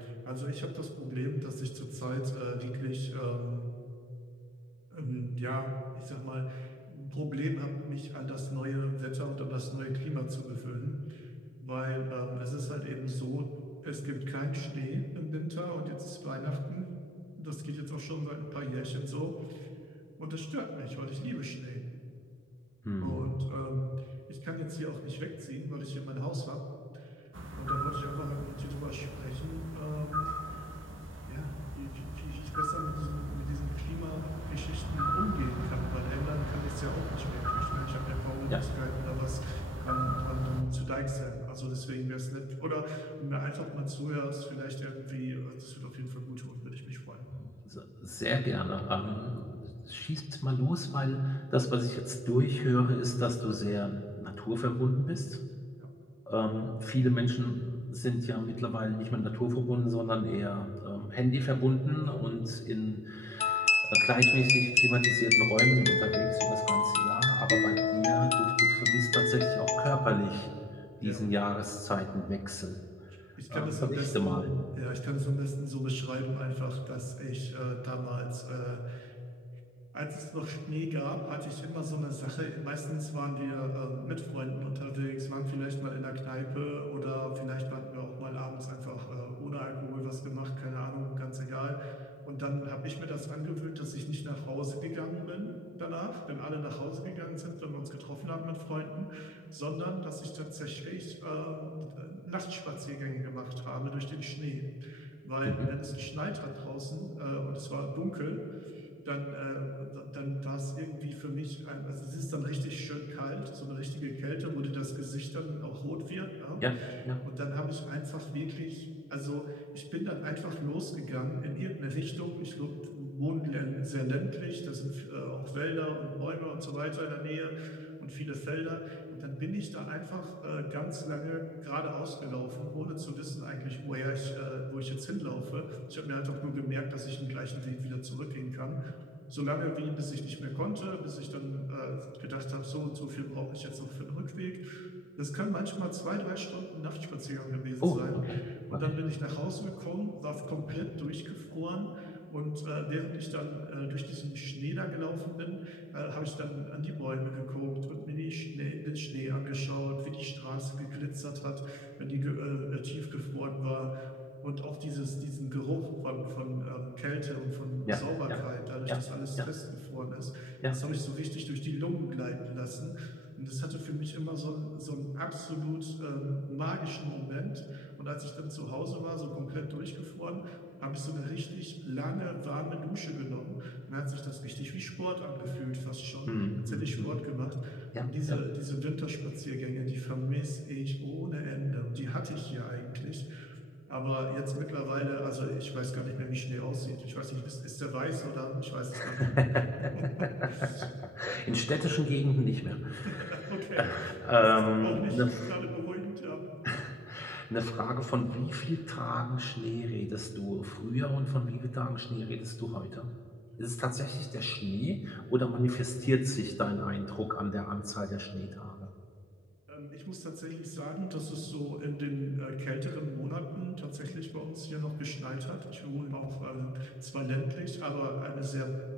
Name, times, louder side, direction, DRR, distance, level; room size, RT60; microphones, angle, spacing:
voice 1, 0.0-3.7 4.9-11.3 11.6-13.5 13.8-16.9 17.4-19.7 20.2-21.8 23.0-26.6 26.9-27.2 27.6-30.8 31.3-47.3 55.8-55.9 71.0-71.2 73.4-79.1 79.9-117.0 117.2-139.0 139.3-144.9 145.2-164.1 164.4-193.6 193.9-199.4 199.9-200.0 200.5-200.9 203.0-204.1 204.8-205.2 205.5-206.8 219.7-228.7, equal, 85° right, 1 dB, 2.7 m, -37 dB
voice 2, 22.8-23.3 38.5-38.6 47.4-55.4 56.3-70.5 71.0-72.8 73.5-74.4 105.4-105.7 116.6-116.8 117.0-117.2 147.8-148.4 148.7-148.9 167.8-168.0 168.3-168.4 168.9-169.0 169.4-169.5 170.6-170.8 186.3-187.2 187.9-188.4 198.9-203.4 203.8-205.5 206.6-213.1 213.6-218.9, left 1 dB, 15° left, 5 dB, 1.6 m, -32 dB
sound 1, 27.3-40.6, equal, 65° right, 2.1 m, -37 dB
sound 2, 63.4-70.2, left 4 dB, 30° left, 0.9 m, -27 dB
29.5 x 21.0 x 4.3 m, 2.5 s
head